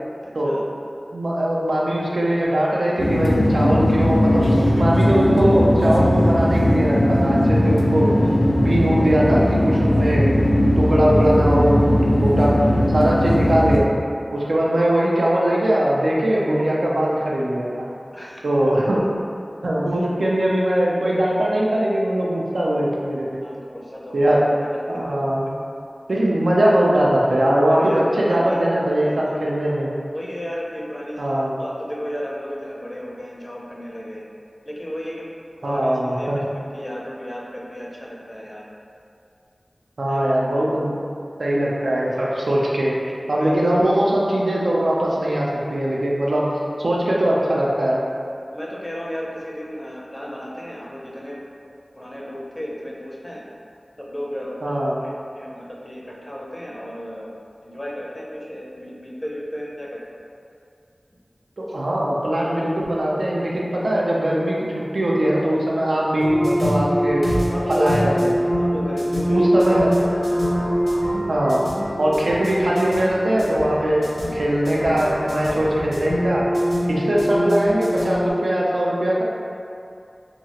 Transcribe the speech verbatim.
तो म- मामी उसके लिए डांट रही थी कि भाई चावल क्यों, मतलब मामी ने उसको चावल को बनाने के लिए अच्छे से उसको बीन उन दिया था कि कुछ उसमें टुकड़ा उकड़ा ना हो, टूटा, सारा चीज निकाल दिया। उसके बाद मैं वही चावल ले गया, देखिए गुड़िया का बाल खड़े हो गया था। तो उसके लिए भी मैं कोई डांटा नहीं था, लेकिन वो लोग गुस्सा हुए थे मेरे पे। हाँ, तो गुस्सा तो होगा यार, ही बेटा। हाँ, लेकिन मजा बहुत आता था यार, वहाँ वही पे है, बच्चे वही ज्यादा है। थे ना तो एक साथ खेलने में। वही है यार कि पुरानी चीजें, हाँ। अब तो देखो यार हम लोग इतने बड़े हो गए हैं, जॉब करने लगे, लेकिन वही है कि पुरानी चीजें, हाँ। बचपन की यादों को याद करके अच्छा लगता है यार। है हाँ कि यार, नहीं? बहुत सही लगता है सब सोच के। अब मैं लेकिन अब वो सब चीजें तो वापस नहीं आ सकती है, लेकिन मतलब सोच के तो अच्छा लगता है। मैं तो कह रहा हूँ यार, किसी दिन प्लान बनाते हैं, हम लोग जितने पुराने लोग थे, जितने दोस्त हैं, सब लोग अ, हाँ। अ, मतलब कि इकट्ठा होते हैं और एंजॉय करते हैं कुछ, अ, मिल, मिलते जुलते हैं, क्या कहते हो? तो हाँ, प्लान बिल्कुल बनाते हैं, लेकिन पता है जब गर्मी की छुट्टी होती है ना तो उस समय आम भी मतलब आम के हाँ फल आए रहते हैं। हाँ, वो गर्मियों में उस समय, हाँ, और खेत भी खाली हुए रहते हैं तो वहाँ पे खेलने का, मैच वैच खेलने का। इससे शर्त लगाएंगे पचास रुपया सौ रुपया का।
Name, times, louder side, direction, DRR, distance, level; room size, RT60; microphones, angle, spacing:
voice 1, 0.2-0.6 14.7-14.8 18.1-18.5 19.8-20.0 23.4-24.4 24.7-25.0 27.7-28.6 29.0-29.4 30.1-34.2 34.7-35.3 35.6-35.9 36.2-38.6 40.1-40.2 43.4-43.8 44.3-44.4 48.5-51.4 52.0-53.4 54.0-57.3 57.6-60.0 67.5-69.8 70.2-70.4 73.6-74.1, equal, 25° left, -4 dB, 0.5 m, -34 dB
voice 2, 1.1-8.1 8.6-10.3 10.8-12.6 12.9-14.0 14.3-17.9 18.4-19.0 19.6-23.4 24.1-24.4 24.9-25.5 26.1-29.9 31.2-31.6 35.6-36.4 40.0-41.0 41.4-42.9 43.3-46.5 46.8-48.0 54.6-55.0 61.6-67.2 67.7-68.3 69.3-69.9 71.3-71.7 72.0-76.4 76.9-79.2, right 1 dB, 85° right, -4 dB, 0.4 m, -21 dB
sound 1, 3.0-13.8, left 1 dB, 85° left, 0.3 m, -18 dB
sound 2, 66.2-78.3, equal, 60° left, 0.7 m, -24 dB
2.9 x 2.3 x 2.8 m, 2.4 s
wide cardioid pair, 50°, 0 cm